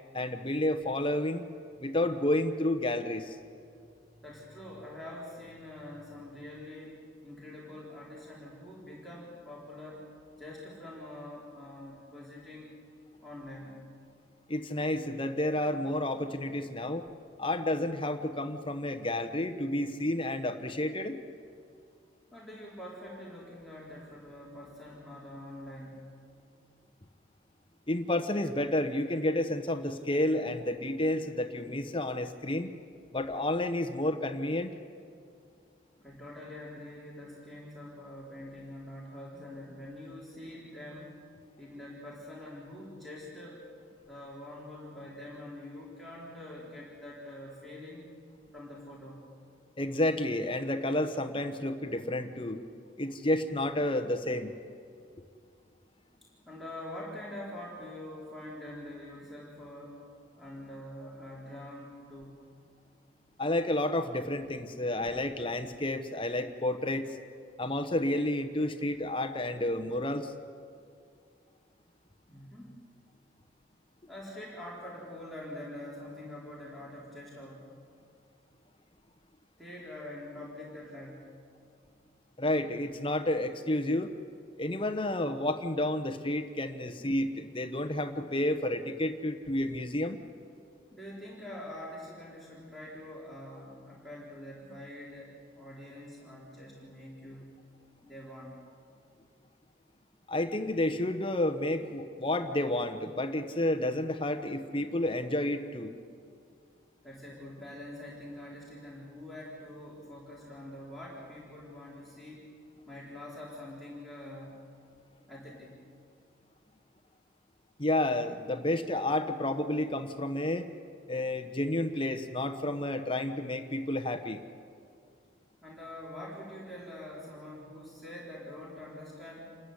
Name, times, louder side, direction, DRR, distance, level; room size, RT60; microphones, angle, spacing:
voice 1, 0.1-1.4 1.8-3.4 14.5-17.0 17.4-21.2 27.9-32.7 33.1-34.7 49.8-52.6 53.0-54.5 63.4-67.1 67.6-70.3 82.4-84.1 84.6-90.2 100.3-105.9 117.8-120.7 121.1-124.4, left 1 dB, 25° left, 8 dB, 1.0 m, -30 dB
voice 2, 4.2-7.0 7.2-10.1 10.4-12.8 13.2-13.8 22.3-26.0 36.0-41.2 41.6-43.6 44.0-48.1 48.5-49.3 56.5-60.0 60.4-62.5 72.3-72.8 74.1-77.8 79.6-81.4 90.9-97.6 98.0-98.5 107.0-112.5 112.9-114.7 115.3-115.8 125.6-129.5, left 1 dB, ahead, -7 dB, 4.3 m, -45 dB
28.5 x 15.0 x 9.8 m, 2.3 s
head